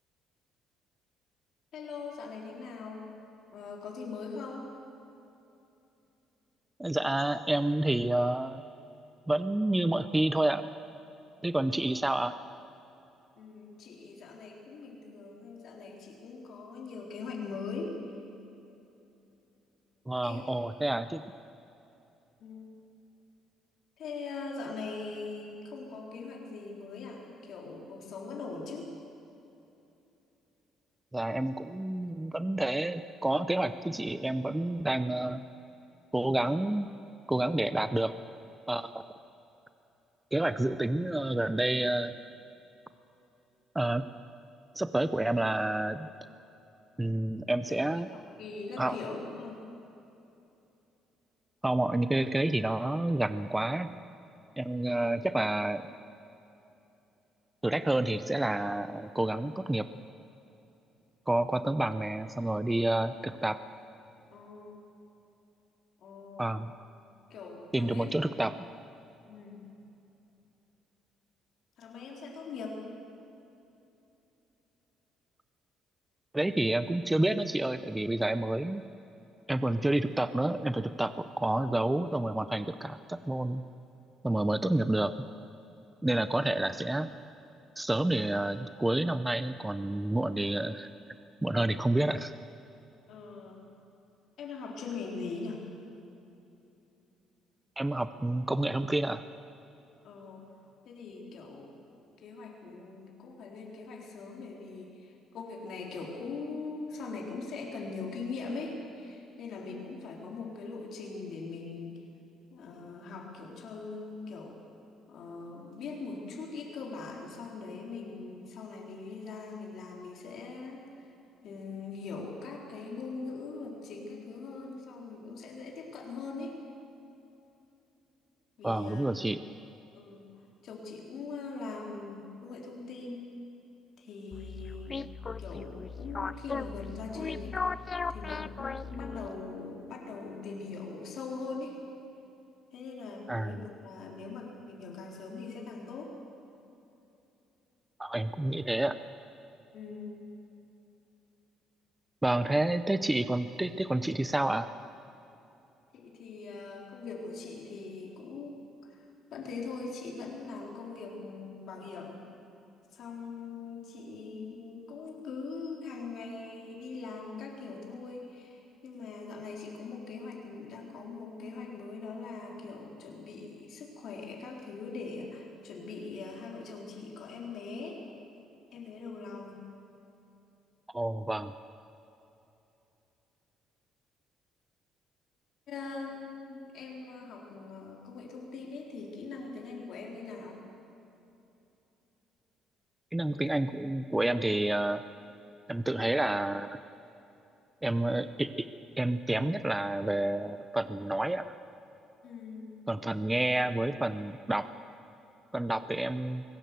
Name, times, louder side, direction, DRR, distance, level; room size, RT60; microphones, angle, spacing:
voice 1, 1.7-3.1 3.5-4.7 13.4-18.2 20.2-20.5 22.4-22.8 24.0-28.9 47.7-48.0 48.4-49.6 64.3-64.8 66.0-66.5 67.3-68.1 69.3-69.7 71.8-72.8 81.3-81.4 93.1-93.6 94.4-95.7 100.0-100.4 100.8-101.7 102.2-112.0 112.5-114.6 115.1-121.1 121.4-126.6 128.6-129.1 129.9-130.3 130.6-133.3 134.0-137.6 138.1-141.8 142.7-146.1 149.7-150.2 155.9-158.5 158.8-162.2 162.9-178.2 178.7-179.7 185.7-190.6 202.2-202.7, left 4 dB, 65° left, -1 dB, 3.9 m, -41 dB
voice 2, 6.8-8.6 9.3-10.7 11.4-12.3 20.1-21.2 31.1-35.4 36.1-36.9 37.3-38.1 38.7-39.0 40.3-42.1 43.7-44.0 44.8-46.1 47.0-48.1 48.8-49.0 51.6-53.9 54.6-55.8 57.6-59.9 61.3-63.6 66.4-66.7 67.7-68.5 76.3-78.8 79.5-83.6 84.2-85.3 86.0-87.1 87.8-90.9 91.4-92.3 97.8-99.2 128.6-129.4 143.3-143.6 148.0-149.0 152.2-154.7 180.9-181.5 193.1-195.0 195.7-196.8 197.8-198.7 199.0-201.5 202.9-204.7 205.5-206.4, right 1 dB, 10° right, 11 dB, 0.7 m, -29 dB
sound 1, 134.3-139.4, left 4 dB, 30° left, 0.6 m, -37 dB
22.0 x 18.5 x 7.9 m, 2.9 s
cardioid pair, 105°, 0 cm